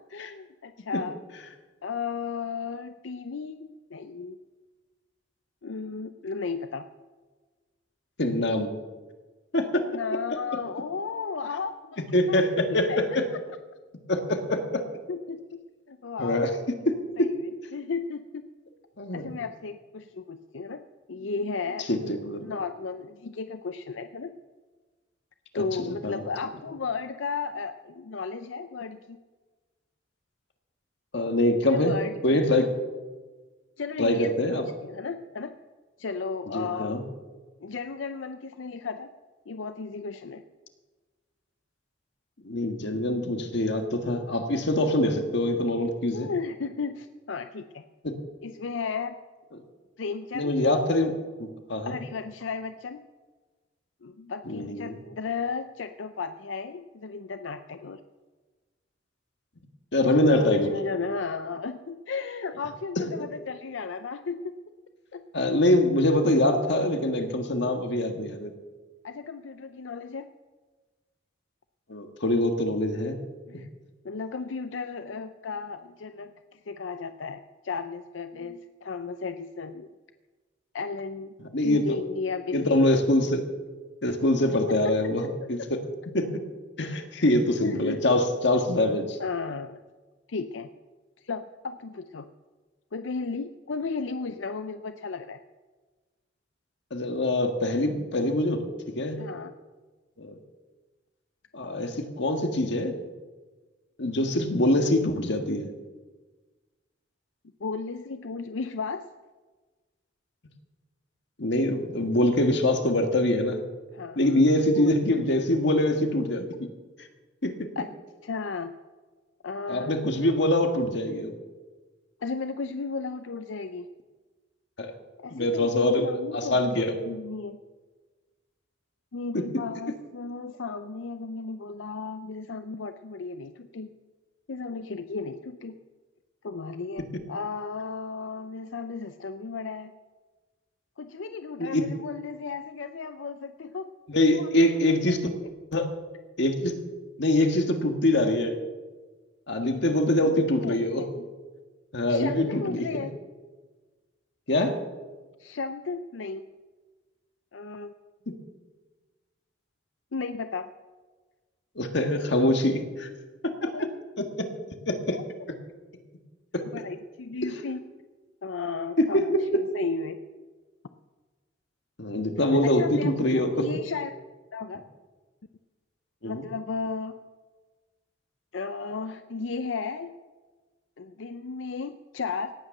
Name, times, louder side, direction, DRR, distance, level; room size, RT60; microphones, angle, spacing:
voice 1, 0.1-1.2 1.8-4.4 5.6-6.9 9.9-13.0 15.1-15.6 15.9-16.4 17.2-17.3 17.7-18.4 19.1-20.8 21.1-22.2 22.4-24.3 25.5-29.2 31.7-32.4 33.8-34.3 34.8-35.5 36.0-37.0 37.6-39.1 39.5-40.4 46.1-47.8 48.4-49.2 50.0-50.5 51.9-53.0 54.0-58.0 60.2-64.5 65.1-65.2 69.0-70.3 73.5-73.7 74.0-79.9 80.7-81.3 81.6-82.9 84.7-84.8 87.1-87.3 87.6-88.1 89.2-89.8 90.3-90.7 91.2-92.3 92.9-95.4 99.2-99.5 107.6-109.1 113.9-114.4 114.7-114.9 117.8-117.9 118.2-118.7 119.4-120.3 122.2-123.9 125.2-127.6 129.1-133.9 134.5-135.7 136.4-139.9 141.0-143.9 144.3-145.2 149.6-149.8 150.2-150.3 150.6-151.1 152.1-153.1 155.4-156.4 157.5-157.9 160.1-160.7 163.7-163.9 165.1-165.2 166.6-167.8 168.4-170.2 172.6-174.1 174.5-174.8 176.2-177.1 178.5-180.1 181.0-182.5, left 4 dB, 80° left, 9 dB, 0.5 m, -34 dB
voice 2, 8.2-8.7 9.5-9.8 12.1-13.2 14.1-14.8 16.2-16.5 16.8-17.3 19.0-19.3 21.9-22.5 25.5-25.6 26.0-26.2 31.1-31.9 32.2-32.7 34.0-34.6 36.5-37.0 42.4-46.3 48.0-48.2 50.3-51.1 51.4-51.9 54.4-55.0 59.9-60.7 63.0-63.1 65.3-68.5 71.9-73.2 81.5-82.0 82.5-83.4 84.0-85.8 86.1-86.3 86.8-89.2 96.9-98.7 98.9-99.2 100.2-100.4 101.5-103.0 104.0-105.7 111.4-113.6 114.2-116.4 117.4-117.7 119.7-121.3 124.8-124.9 125.3-127.0 129.3-129.4 141.6-141.9 144.1-145.2 145.7-145.9 146.4-146.8 147.2-148.6 149.5-151.0 151.9-152.9 154.5-154.8 161.7-163.1 163.4-163.9 164.2-164.5 164.9-165.2 166.5-166.6 169.0-169.3 169.5-169.6 172.0-173.6 176.2-176.4, left 1 dB, 65° left, 5 dB, 1.6 m, -24 dB
17.5 x 9.0 x 6.5 m, 1.3 s
head